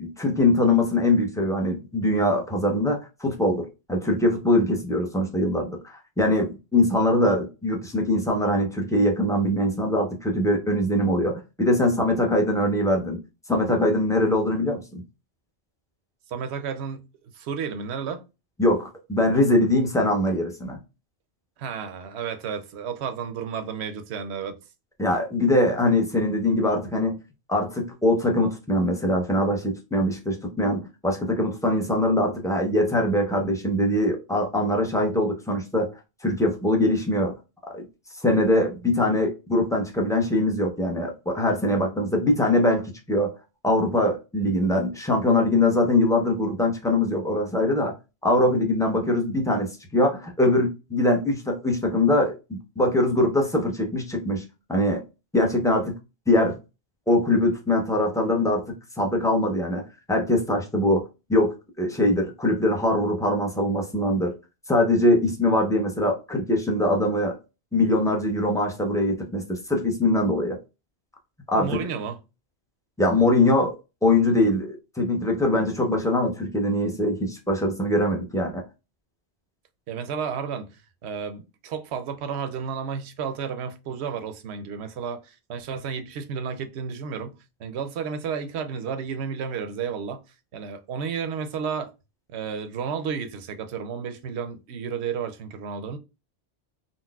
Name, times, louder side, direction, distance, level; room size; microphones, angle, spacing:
voice 1, 0.0-13.2 13.5-15.0 18.6-20.8 25.0-27.1 27.5-35.9 36.2-37.3 37.7-37.8 38.2-43.3 43.6-47.9 48.2-54.4 54.7-55.0 55.3-56.0 56.3-56.6 57.1-58.6 59.0-59.8 60.1-61.0 61.3-64.3 64.7-67.4 67.7-70.6 71.5-71.8 73.0-73.8 74.0-78.6, left 1 dB, 5° left, 0.4 m, -22 dB
voice 2, 16.3-17.1 17.3-18.2 21.6-24.6 71.6-72.2 79.9-80.7 81.0-87.3 87.6-90.2 90.5-91.9 92.3-96.0, right 6 dB, 75° right, 0.8 m, -32 dB
3.9 x 2.1 x 2.3 m
omnidirectional pair, 1.2 m